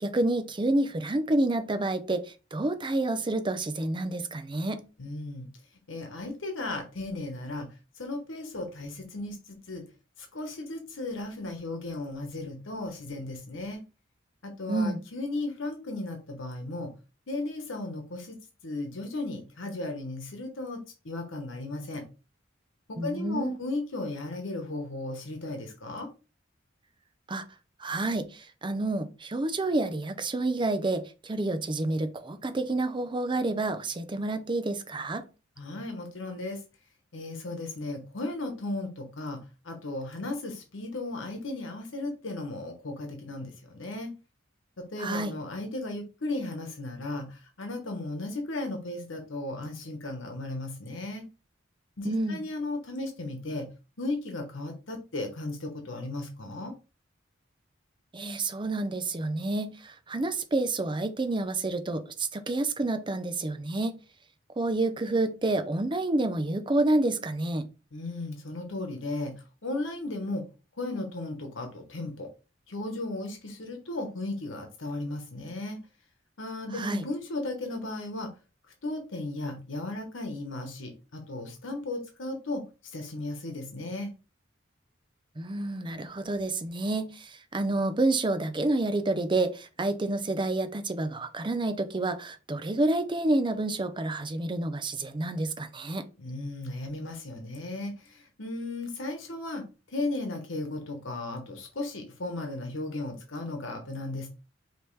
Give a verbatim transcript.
逆に急にフランクになった場合ってどう対応すると自然なんですかね。うん、えー相手が丁寧なら、そのペースを大切にしつつ、少しずつラフな表現を混ぜると自然ですね。あとは、うん。急にフランクになった場合も、丁寧さを残しつつ、徐々にカジュアルにするとち違和感がありません。うー他にもん。雰囲気を和らげる方法を知りたいですか？あ、はい。あの、表情やリアクション以外で距離を縮める効果的な方法があれば教えてもらっていいですか？はい、もちろんです。えー、そうですね。声のトーンとか、あと話すスピードを相手に合わせるっていうのも効果的なんですよね。例えば、はい。あの、相手がゆっくり話すなら、あなたも同じくらいのペースだと安心感が生まれますね。実際うん。にあの、試してみて、雰囲気が変わったって感じたことはありますか？ええ、そうなんですよね。話すペースを相手に合わせると打ち解けやすくなったんですよね。こういう工夫ってオンラインでも有効なんですかね。うん、その通りで、オンラインでも声のトーンとか、あとテンポ、表情を意識すると雰囲気が伝わりますね。あーでもはい。文章だけの場合は、句読点や柔らかい言い回し、あとスタンプを使うと親しみやすいですね。うーん、なるほどですね。あの、文章だけのやり取りで相手の世代や立場がわからないときは、どれぐらい丁寧な文章から始めるのが自然なんですかね。うん、悩みますよね。うん、最初は丁寧な敬語とか、あと少しフォーマルな表現を使うのが無難です。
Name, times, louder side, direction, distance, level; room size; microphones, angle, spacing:
voice 1, 0.0-4.8 14.7-15.0 23.0-23.6 27.3-27.4 27.8-35.2 45.0-45.3 52.0-52.4 58.1-64.0 64.6-67.7 76.7-77.1 85.4-96.0, right 2 dB, 25° right, 0.6 m, -29 dB
voice 2, 5.0-5.5 5.9-7.7 7.9-9.8 10.2-13.8 14.4-16.9 17.3-18.4 18.6-22.0 22.9-26.1 35.6-36.6 37.1-39.4 39.6-44.1 44.8-51.3 52.0-53.7 54.0-56.7 67.9-69.3 69.6-70.4 70.8-72.3 72.7-75.8 76.4-78.3 78.8-82.6 82.9-84.1 96.2-99.6 99.9-104.3, left 2 dB, 80° left, 1.1 m, -35 dB
5.3 x 3.0 x 3.2 m
head